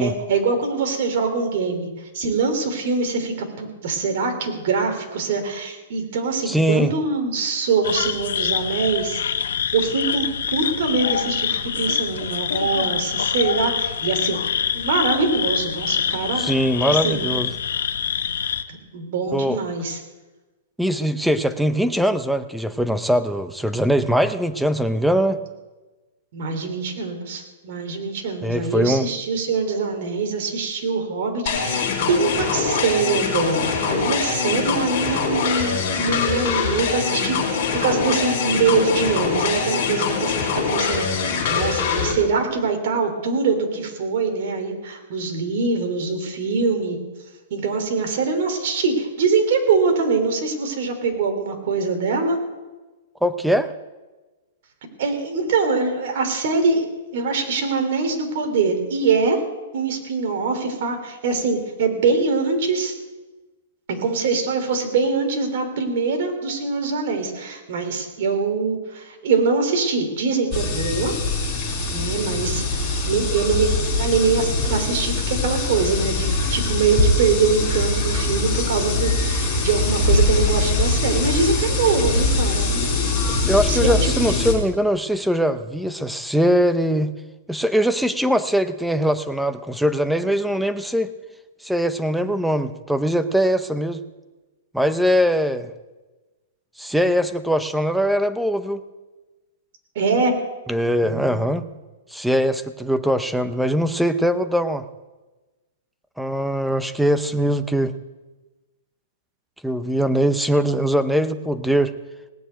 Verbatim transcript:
É igual quando você joga um game. Se lança o filme, você fica, puta, será que o gráfico... Será... Então, assim, Sim. quando lançou O Senhor dos Anéis, eu fui com puta medo assistir, fiquei pensando, nossa, será? E assim, maravilhoso, nosso cara... Sim, maravilhoso. Assim, bom Pô. demais. Isso, você já tem vinte anos, né, que já foi lançado O Senhor dos Anéis, mais de vinte anos, se não me engano, né? Mais de vinte anos. Mais de vinte anos. É, foi um... assisti O Senhor dos Anéis, assisti O Hobbit, e uma série, uma série, eu assisti por causa desse dedo de novo, né? Será que vai estar à altura do que foi, né? Aí, os livros, o filme. Então, assim, a série eu não assisti. Dizem que é boa também. Não sei se você já pegou alguma coisa dela. Qual que é? É, então, a série, eu acho que chama Anéis do Poder, e é um spin-off, é assim, é bem antes, é como se a história fosse bem antes da primeira do Senhor dos Anéis, mas eu, eu não assisti, dizem que é boa, né, mas eu não me animei a assistir porque é aquela coisa, né, de, tipo, meio de perder o encanto do filme por causa de, de alguma coisa que eu não gosto da série, mas dizem que é boa, né, cara? Eu acho que eu já, se não, se eu não me engano, eu não sei se eu já vi essa série. Eu, só, eu já assisti uma série que tenha relacionado com O Senhor dos Anéis, mas eu não lembro se, se é essa, eu não lembro o nome. Talvez é até essa mesmo. Mas é. Se é essa que eu tô achando, ela, ela é boa, viu? É? É, aham. Uhum. Se é essa que eu tô achando, mas eu não sei, até vou dar uma. Ah, eu acho que é essa mesmo que, que eu vi, Anéis, Senhor dos Anéis do Poder.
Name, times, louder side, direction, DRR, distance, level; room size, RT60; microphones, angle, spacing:
voice 1, 0.0-1.9 2.1-9.2 9.7-14.4 14.7-16.5 16.8-17.4 18.7-20.0 26.3-47.0 47.5-52.4 55.0-59.4 59.7-62.9 63.9-71.1 71.9-73.7 74.0-82.9 83.7-84.3 99.9-100.4 101.0-101.5, right 4 dB, 50° right, 4 dB, 3.1 m, -23 dB
voice 2, 6.5-6.9 16.4-17.5 19.3-19.6 20.8-25.4 28.4-29.1 53.2-53.7 83.5-87.1 87.5-91.1 91.6-94.0 94.7-95.7 96.8-98.8 100.7-101.6 102.1-104.9 106.2-107.9 109.6-112.0, equal, ahead, 10 dB, 0.6 m, -21 dB
sound 1, 7.8-18.6, left 8 dB, 80° left, 1.0 m, -25 dB
sound 2, 31.5-42.1, left 5 dB, 45° left, 4.0 m, -23 dB
sound 3, 70.5-84.5, left 2 dB, 15° left, 4.4 m, -22 dB
18.0 x 6.9 x 9.1 m, 1.2 s
hypercardioid pair, 160°, 0 cm